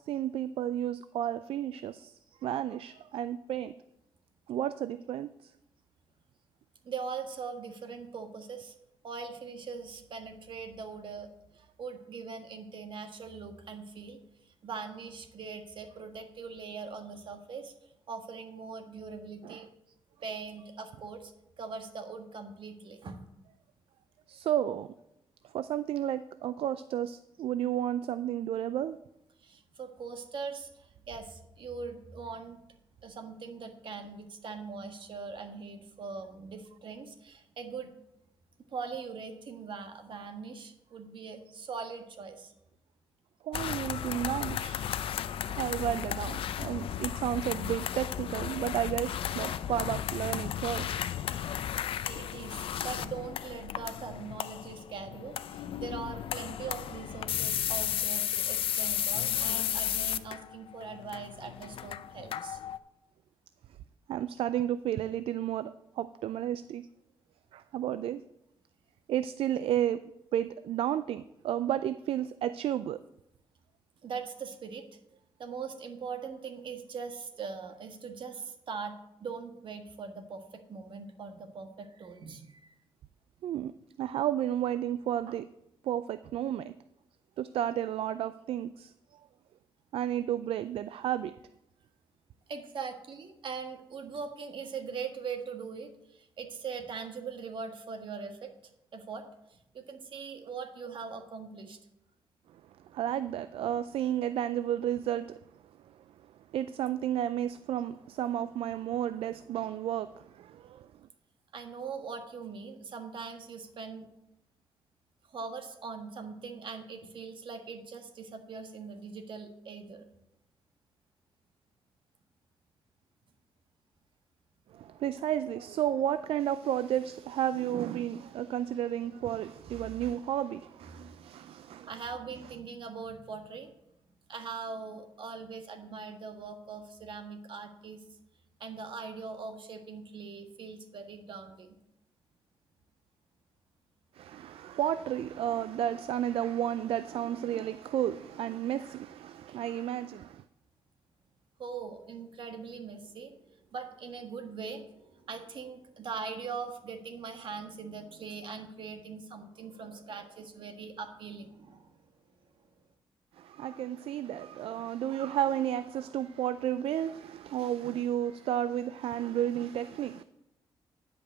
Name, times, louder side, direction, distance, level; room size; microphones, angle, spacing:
voice 1, 0.0-3.7 4.5-5.5 19.4-19.6 24.3-24.9 25.5-29.0 43.4-44.9 45.6-50.9 64.1-66.8 67.5-68.2 69.1-70.0 70.3-73.0 83.4-85.5 85.8-86.7 87.4-88.9 89.9-91.3 102.9-105.4 106.5-110.9 124.7-131.9 144.1-150.4 163.4-170.2, right 11 dB, 80° right, 0.3 m, -32 dB
voice 2, 6.8-8.7 9.0-17.7 18.1-19.7 20.2-23.2 29.4-32.6 33.0-37.9 38.7-42.5 52.1-62.6 74.0-75.0 75.4-82.7 92.5-98.5 98.9-101.8 111.5-114.1 115.3-120.0 129.8-129.9 131.5-133.8 134.3-138.0 138.6-141.8 151.6-162.0 162.3-162.7, right 5 dB, 60° right, 1.4 m, -41 dB
sound 1, 43.5-62.8, left 10 dB, 70° left, 0.5 m, -34 dB
10.5 x 5.3 x 7.9 m
cardioid pair, 105°, 10 cm